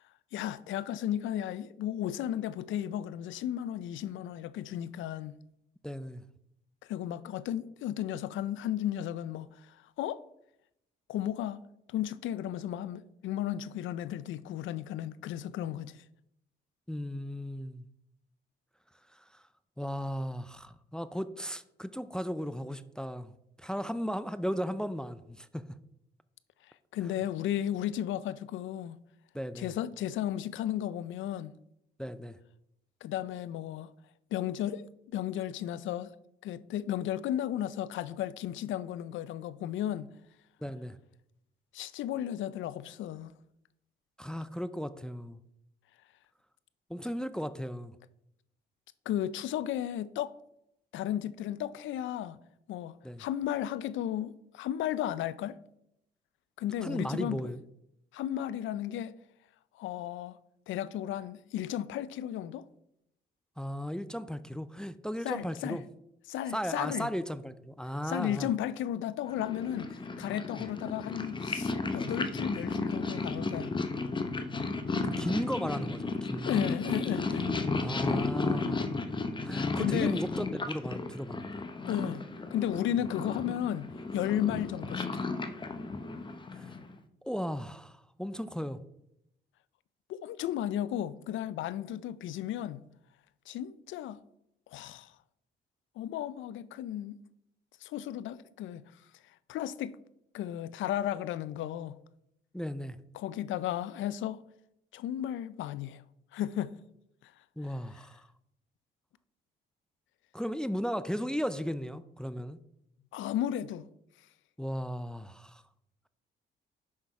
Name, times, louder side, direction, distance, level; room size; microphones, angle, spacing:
voice 1, 0.3-5.3 6.9-10.2 11.1-11.6 11.9-16.0 26.9-29.0 29.6-31.5 33.0-33.9 34.3-36.1 36.4-40.1 41.7-43.3 49.1-50.3 50.9-52.4 52.7-55.6 56.6-57.5 58.1-59.1 59.8-60.4 60.7-62.6 65.2-65.8 66.3-67.1 68.0-73.8 76.5-77.5 79.8-80.2 81.8-85.3 90.1-92.8 93.5-94.2 94.7-95.1 96.0-97.2 97.8-98.8 99.5-100.0 100.3-102.0 103.1-104.4 104.9-106.0 106.3-106.7 107.2-107.3 113.1-113.9, left 11 dB, 75° left, 0.4 m, -34 dB
voice 2, 5.8-6.2 16.9-17.8 19.1-19.2 19.8-23.3 23.6-25.6 27.0-27.1 29.3-29.7 32.0-32.4 40.6-41.0 44.2-45.4 46.9-47.9 53.0-53.2 56.8-57.6 63.6-65.8 66.5-68.5 70.5-70.6 75.0-76.5 77.8-79.0 79.4-81.6 86.5-86.7 87.2-88.8 102.5-103.0 107.6-108.2 110.3-112.6 114.6-115.6, equal, 5° left, 0.4 m, -36 dB
Purr, 69.3-87.0, left 3 dB, 25° left, 0.8 m, -34 dB
6.5 x 5.6 x 4.6 m
cardioid pair, 90°, 20 cm